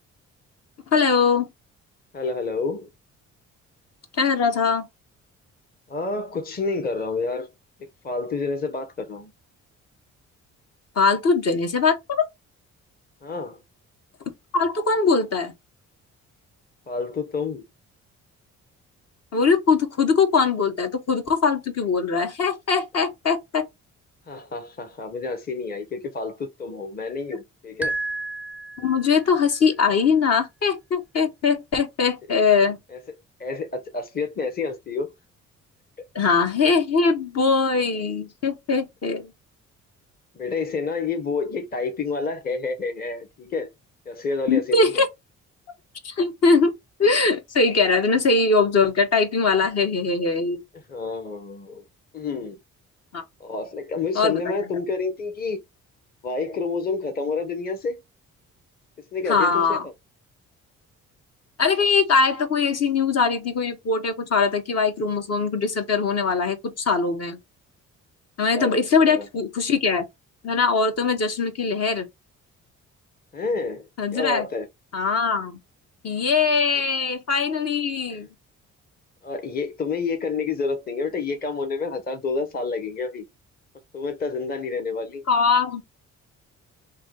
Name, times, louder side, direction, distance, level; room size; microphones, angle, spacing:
voice 1, 0.9-1.5 4.2-4.9 11.0-12.2 14.5-15.5 19.3-23.6 27.3-27.4 28.8-32.8 36.1-39.3 44.5-45.1 46.0-46.7 47.0-50.6 53.1-53.2 54.1-54.4 59.3-59.8 61.6-67.4 68.4-70.0 70.4-72.0 74.0-74.5 74.9-75.6 76.0-78.3 85.3-85.8, left 4 dB, 55° left, 1.2 m, -21 dB
voice 2, 2.1-2.9 5.9-7.5 7.8-9.3 13.2-13.6 16.9-17.6 24.3-27.9 32.9-33.0 33.4-35.1 40.4-43.7 44.1-45.0 50.9-51.8 52.1-52.6 53.4-55.6 56.2-58.0 59.1-59.9 68.5-69.3 73.3-74.7 78.1-78.2 79.2-83.2 83.9-85.2, left 4 dB, 30° left, 0.9 m, -29 dB
sound 1, 27.8-29.4, right 2 dB, 5° right, 0.4 m, -31 dB
3.5 x 2.8 x 3.7 m
cardioid pair, 90°, 30 cm